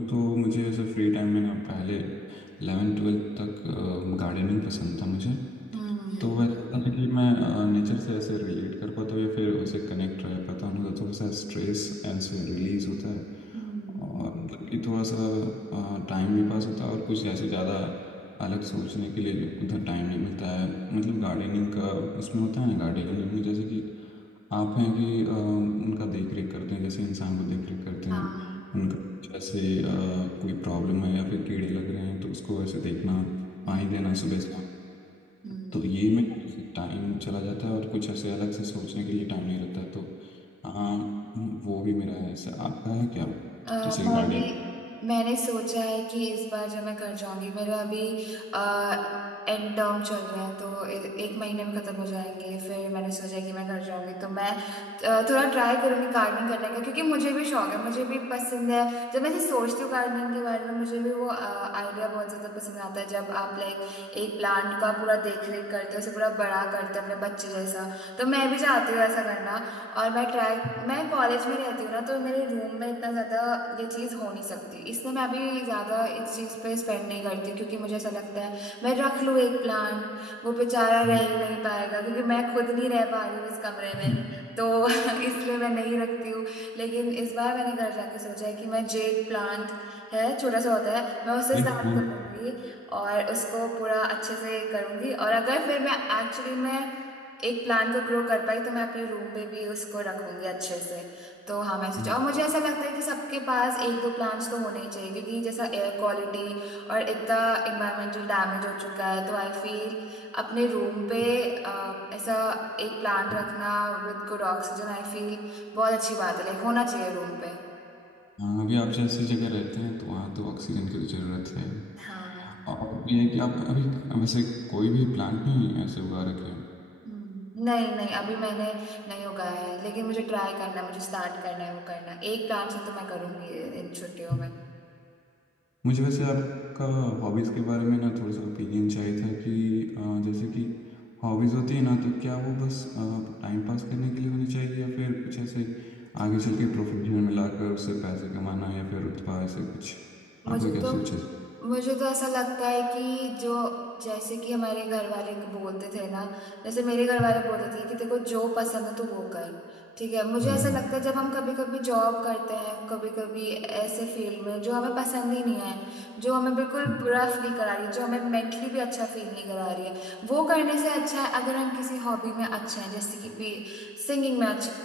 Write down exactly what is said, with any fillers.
तो मुझे ऐसे फ्री टाइम में ना पहले इलेवन ट्वेल्थ तक गार्डनिंग पसंद था मुझे। तो हम्म। वैसा था कि मैं नेचर से ऐसे रिलेट कर पाता हूँ या फिर उसे कनेक्ट रह पाता हूँ ना, तो थोड़ा सा स्ट्रेस ऐसे रिलीज होता है। और मतलब कि थोड़ा सा टाइम भी पास होता है और कुछ ऐसे ज़्यादा अलग सोचने के लिए उधर टाइम नहीं मिलता है। मतलब गार्डनिंग का उसमें होता है ना, गार्डनिंग में जैसे कि आप हैं कि अ, उनका देख रेख करते हैं, जैसे इंसान को देख रेख करते हैं। हाँ। उनका कुछ ऐसे अ, कोई प्रॉब्लम है या फिर कीड़े लग रहे हैं तो उसको ऐसे देखना, पानी देना सुबह शाम। तो हम्म। ये में टाइम चला जाता है और कुछ ऐसे अलग से सोचने के लिए टाइम नहीं रहता है। तो हाँ, वो भी मेरा है। ऐसा आपका है क्या, अ, जैसे गार्डन? मैंने मैंने सोचा है कि इस बार जब मैं घर जाऊँगी, मेरा अभी अ, एंड टर्म चल रहा है, तो ए एक महीने में खत्म हो जाएँगे। फिर मैंने सोचा है कि मैं घर जाऊँगी तो मैं अ, थोड़ा ट्राई करूँगी गार्डनिंग करने का, क्योंकि मुझे भी शौक है, मुझे भी पसंद है। जब मैं ऐसे सोचती हूँ गार्डनिंग के बारे में, मुझे भी वो अ, आइडिया बहुत ज़्यादा पसंद आता है। जब आप लाइक एक प्लांट का पूरा देख-रेख करते हो, उसे पूरा बड़ा करते हो अपने बच्चे जैसा, तो मैं भी चाहती हूँ ऐसा करना। और मैं ट्राई मैं कॉलेज में रहती हूँ ना, तो मेरे रूम में इतना ज़्यादा ये चीज़ हो नहीं सकती, इसलिए मैं अभी ज़्यादा इस चीज़ पे स्पेंड नहीं करती, क्योंकि मुझे ऐसा लगता है मैं रख लूँ एक प्लांट, वो बेचारा रह ही नहीं पाएगा, क्योंकि मैं खुद नहीं रह पा रही हूँ इस कमरे में। तो इसलिए मैं नहीं रखती हूँ। लेकिन इस बार मैंने घर जाके सोचा है कि मैं जेड प्लांट है, छोटा सा होता है, मैं उससे एक स्टार्ट मिनट। करूँगी और उसको पूरा अच्छे से करूँगी। और अगर फिर मैं एक्चुअली में एक प्लांट को ग्रो कर पाई, तो मैं अपने रूम पे भी उसको रखूँगी अच्छे से। तो हाँ, मैं सोचा, और मुझे ऐसा लगता है कि सबके पास एक दो प्लांट्स तो होने ही चाहिए, क्योंकि जैसा एयर क्वालिटी और इतना एनवायरमेंटल डैमेज हो चुका है, तो आई फ़ील अपने रूम पे अ, ऐसा एक प्लांट रखना with good oxygen, I feel बहुत अच्छी बात है, लाइक होना चाहिए रूम पे। हाँ, अभी आप जैसी जगह रहते हैं तो वहाँ तो ऑक्सीजन की तो ज़रूरत है। हाँ। और ये है कि आप अभी वैसे कोई भी प्लांट नहीं ऐसे उगा रखे हैं? हुँ। नहीं, नहीं, अभी मैंने नहीं उगाया है, लेकिन मुझे ट्राई करना है, मुझे स्टार्ट करना है वो करना। एक प्लांट से तो मैं करूँगी इन छुट्टियों में। मुझे वैसे आपका हॉबीज़ के बारे में ना थोड़ा सा ओपिनियन चाहिए था कि अ, जैसे कि हॉबीज़ होती है ना, तो क्या वो बस टाइम पास करने के लिए होनी चाहिए या फिर कुछ ऐसे आगे चल के प्रोफेशन में लाकर उससे पैसे कमाना या फिर उत्पाद ऐसे कुछ? मुझे आपका क्या तो सोच है? मुझे तो ऐसा लगता है कि जो जैसे कि हमारे घर वाले बोलते थे ना, जैसे मेरे घर वाले बोलते थे कि तेरे को जो पसंद है तो वो कर, ठीक है। मुझे ऐसा हम्म। लगता है जब हम कभी कभी जॉब करते हैं, कभी कभी ऐसे फील्ड में जो हमें पसंद ही नहीं है, जो हमें बिल्कुल बुरा फील करा रही है, जो हमें मेंटली भी अच्छा फील नहीं करा रही है, वो करने से अच्छा है अगर हम किसी हॉबी में अच्छे हैं, जैसे कि सिंगिंग में अच्छे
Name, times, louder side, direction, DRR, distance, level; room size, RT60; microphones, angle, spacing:
voice 1, 0.0-5.5 6.2-13.6 14.0-18.0 18.4-23.9 24.5-29.0 29.3-33.4 33.7-34.6 35.7-40.1 40.6-41.1 41.3-43.4 43.8-44.4 81.0-81.2 83.9-84.3 91.5-92.0 102.0-102.1 113.3-113.4 118.4-126.7 134.3-134.4 135.8-140.8 141.2-150.0 150.5-151.2 160.4-160.8 166.8-166.9, left 2 dB, 30° left, 3 dB, 1.4 m, -28 dB
voice 2, 5.7-6.4 13.5-14.2 28.1-28.7 33.6-33.9 35.4-35.9 43.7-44.5 45.0-49.0 49.5-84.1 84.6-91.8 92.1-96.9 97.4-117.6 122.0-122.7 127.0-134.5 150.4-151.0 151.6-159.5 160.0-174.7, equal, 5° right, 0 dB, 1.2 m, -29 dB
20.5 x 17.5 x 2.2 m, 2.7 s
head